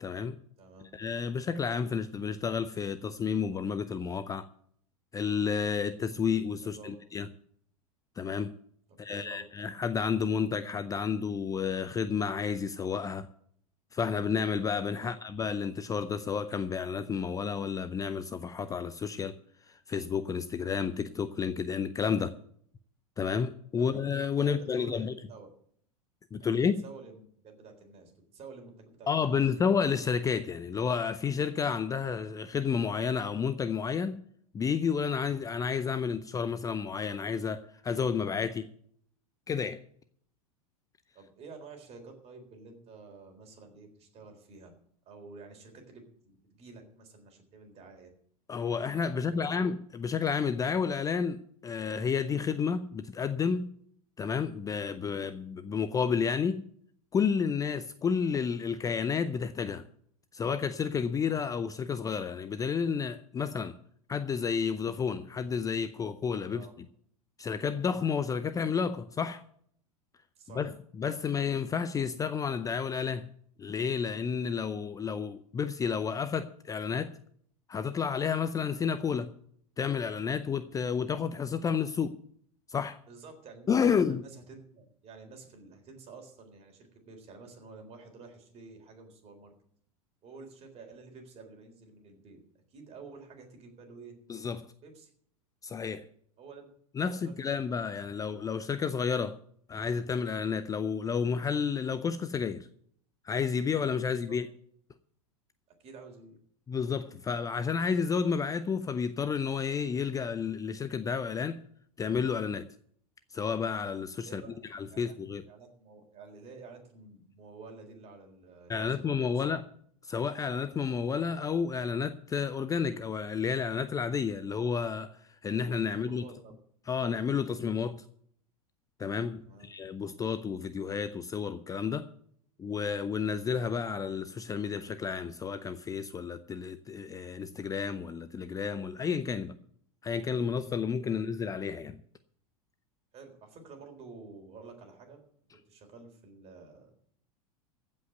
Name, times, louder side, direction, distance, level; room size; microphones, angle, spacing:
voice 1, 0.0-0.4 0.9-4.5 5.1-7.3 8.2-8.5 9.0-13.3 13.9-19.3 19.7-22.4 23.2-25.1 26.3-26.7 29.1-34.2 34.5-38.7 39.5-39.8 48.5-53.7 54.2-56.6 57.1-59.9 60.3-63.8 64.1-66.7 67.4-69.4 70.5-70.7 71.0-73.3 73.6-77.1 77.7-79.3 79.8-82.2 82.7-83.0 83.7-84.2 94.3-94.7 95.6-96.1 97.0-99.4 99.7-102.7 103.2-104.4 106.7-111.6 112.0-112.7 113.3-114.4 114.7-115.4 118.7-119.7 120.0-126.2 126.9-128.1 129.0-132.1 132.6-139.6 140.0-142.0, left 6 dB, 20° left, 0.6 m, -31 dB
voice 2, 0.6-0.9 6.6-7.0 9.1-9.5 15.0-15.1 23.8-24.1 24.4-25.0 25.3-25.5 26.4-29.5 41.1-44.7 45.1-48.1 49.1-49.7 61.3-61.4 66.5-66.7 70.4-70.7 83.1-89.5 90.2-92.4 92.7-94.1 94.8-95.1 96.4-96.7 97.1-97.8 98.1-98.2 104.1-104.4 105.8-106.4 114.3-114.6 114.9-115.1 115.5-119.7 125.9-126.5 129.4-129.7 141.1-141.2 143.1-145.2 145.7-146.9, right 4 dB, 35° right, 3.9 m, -50 dB
15.5 x 5.5 x 9.2 m
figure-of-eight pair, 90°, 18 cm